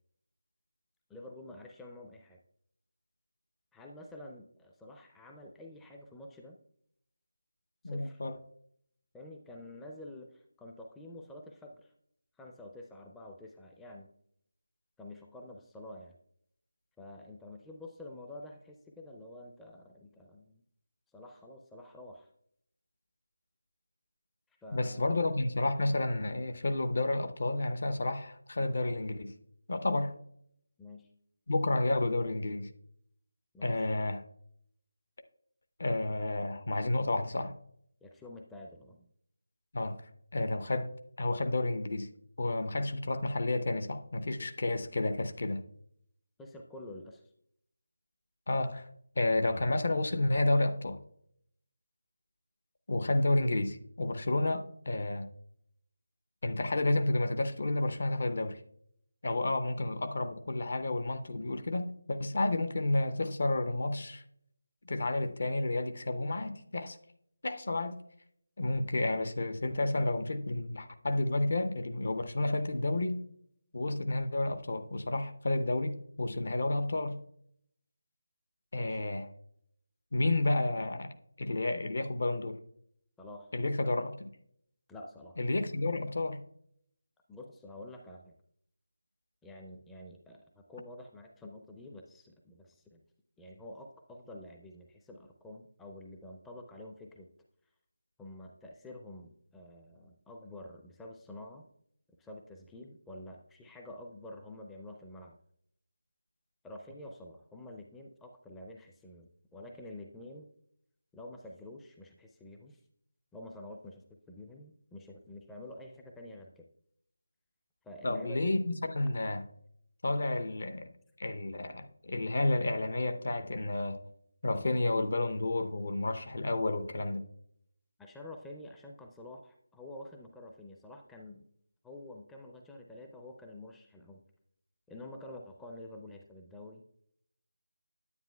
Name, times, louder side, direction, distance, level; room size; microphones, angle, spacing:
voice 1, 1.1-2.4 3.7-6.6 7.8-8.2 9.1-11.9 12.4-14.1 15.0-16.2 17.0-20.6 21.1-22.3 24.6-25.1 30.8-31.1 33.5-33.9 38.0-39.1 46.4-47.2 78.7-79.0 83.2-83.5 84.9-85.4 87.3-88.4 89.4-93.0 93.4-97.3 98.2-101.7 102.2-105.4 106.6-110.5 111.1-112.8 113.3-116.7 117.8-118.5 128.0-131.4 131.8-134.2 134.9-136.8, left 1 dB, 5° left, 0.4 m, -48 dB
voice 2, 7.8-8.4 24.7-29.3 29.7-30.1 31.5-32.7 33.6-34.2 35.8-37.5 39.7-40.0 40.3-40.9 41.2-42.1 42.4-45.6 48.5-48.9 49.2-51.0 52.9-55.3 56.4-58.6 59.2-64.2 64.8-67.0 67.4-68.0 68.6-73.2 73.7-77.2 78.7-79.3 80.1-82.6 83.5-84.3 85.4-86.4 118.0-119.4 120.0-120.9 121.2-124.0 124.4-127.2, left 2 dB, 55° left, 0.7 m, -31 dB
9.6 x 8.8 x 2.2 m
figure-of-eight pair, 160°, 0 cm